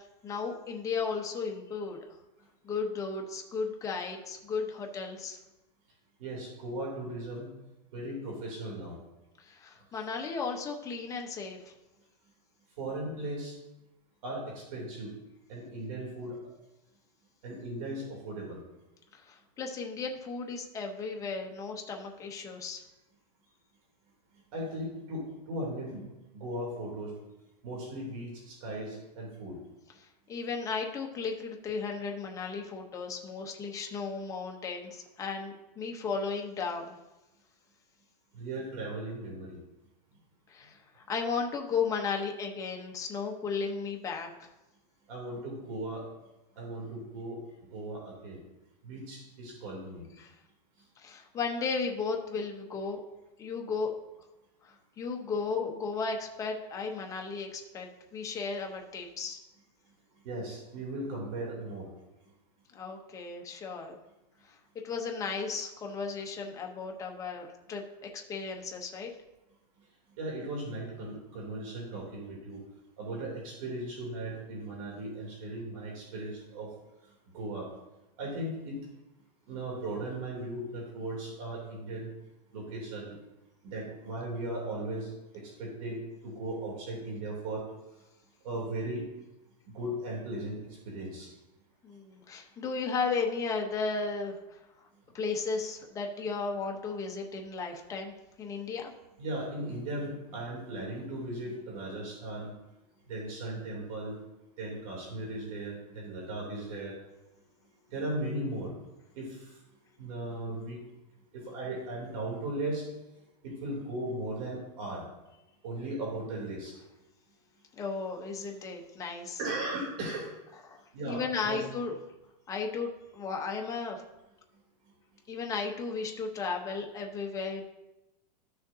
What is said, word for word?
Now India also improved. Good roads, good guides, good hotels. Yes, Goa tourism very professional now. Manali also clean and safe. Foreign places are expensive and Indian food and India is affordable. Plus Indian food is everywhere, no stomach issues. I clicked two, two hundred Goa photos, mostly beach, skies and food. Even I too clicked three hundred Manali photos, mostly snow, mountains, and me following down. Real traveling memory. I want to go Manali again, snow pulling me back. I want to Goa I want to go Goa again. Beach is calling me. One day we both will go. You go, you go Goa expert, I Manali expert. We share our tips. Yes, we will compare more. Okay, sure. It was a nice conversation about our trip experiences, right? Yeah, it was nice con- conversation talking with you about the experience you had in Manali and sharing my experience of Goa. I think it uh, broadened my view that towards our Indian location, that why we are always expecting to go outside India for a very good and pleasant experience. Mm. Do you have any other places that you want to visit in lifetime in India? Yeah, in India, we- I am planning to visit Rajasthan, then Sun Temple, then Kashmir is there, then Ladakh is there. There are many more. If uh, we, if I am down to list, it will go more than hour only about the list. Oh, isn't it nice? Yeah, Even I because too, I too, wa- I'm a, even I too wish to travel everywhere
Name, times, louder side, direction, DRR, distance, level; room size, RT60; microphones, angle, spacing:
voice 1, 0.2-2.0 2.6-5.4 9.4-11.7 19.1-22.8 30.0-36.9 40.5-44.3 50.2-50.3 51.0-53.0 53.4-53.9 54.6-59.4 62.7-64.0 64.5-64.6 64.8-69.1 91.8-94.6 95.1-98.9 117.7-119.4 120.6-120.8 121.0-121.9 122.5-124.0 125.3-127.6, left 4 dB, 15° left, 2 dB, 0.9 m, -35 dB
voice 2, 6.2-7.5 7.9-9.0 12.8-13.5 14.2-15.1 15.5-16.4 17.4-18.6 24.5-26.0 26.3-27.1 27.6-29.6 38.3-39.6 45.1-46.1 46.5-47.4 47.7-48.4 48.8-50.0 60.2-61.9 70.2-72.6 73.0-76.7 77.3-77.7 78.2-78.8 79.5-82.1 82.5-83.1 83.6-87.7 88.4-89.0 89.7-91.3 99.2-102.5 103.1-104.2 104.6-106.9 107.9-108.7 109.1-109.6 110.0-110.8 111.3-112.9 113.4-115.1 115.6-116.7 119.4-120.3 120.9-121.6, right 1 dB, 55° right, -3 dB, 3.1 m, -37 dB
13.0 x 6.5 x 2.8 m, 0.99 s
supercardioid pair, 160°, 21 cm